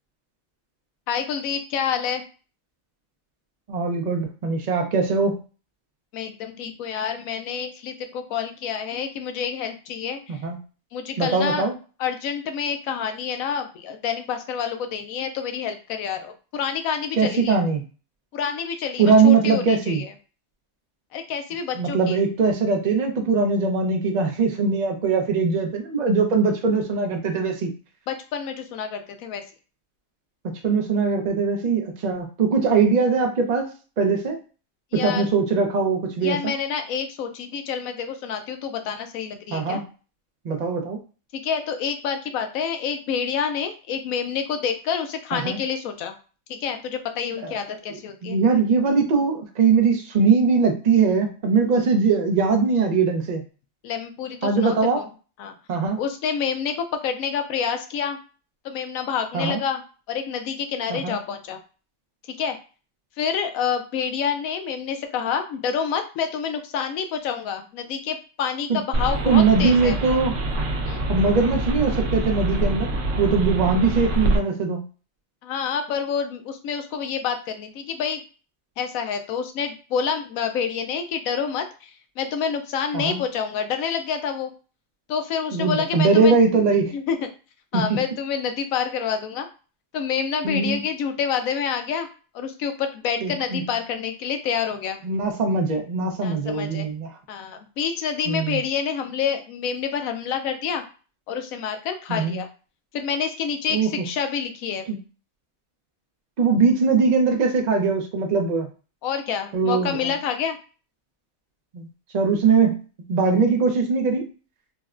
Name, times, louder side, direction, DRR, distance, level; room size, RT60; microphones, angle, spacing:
voice 1, 1.1-2.2 6.1-10.4 10.9-11.7 12.0-17.6 18.3-20.1 21.1-22.2 28.1-29.4 34.9-35.3 36.2-39.8 41.3-46.1 46.5-48.4 53.8-55.1 55.4-55.5 56.0-58.2 58.6-59.8 60.1-61.6 62.3-62.6 63.2-70.0 70.8-71.1 75.4-78.2 78.8-81.9 82.2-84.5 85.1-86.4 86.9-87.3 87.7-89.5 89.9-92.1 92.3-95.0 96.2-96.9 97.3-100.8 101.3-102.5 102.9-104.9 109.0-110.6, left 7 dB, 85° left, 7 dB, 1.0 m, -28 dB
voice 2, 3.7-5.4 10.3-10.6 11.2-11.7 17.2-17.8 19.0-20.0 21.8-27.7 30.4-33.7 34.0-34.4 34.9-36.4 39.5-39.8 40.4-41.0 45.3-45.6 47.4-47.5 48.2-53.4 54.4-55.0 55.7-56.0 59.3-59.6 60.9-61.2 68.7-68.8 69.3-70.3 71.1-72.9 73.2-74.8 82.9-83.2 85.5-86.9 87.7-88.0 90.4-90.8 93.2-93.6 95.0-97.1 98.3-98.6 102.1-102.4 103.7-103.9 104.9-105.0 106.4-108.7 109.5-110.1 111.7-111.9 112.1-112.8 113.1-114.2, right 4 dB, 55° right, 3 dB, 0.5 m, -21 dB
sound 1, 68.9-74.4, right 1 dB, 70° right, 1.0 m, -25 dB
3.8 x 2.1 x 2.4 m, 0.35 s
omnidirectional pair, 1.4 m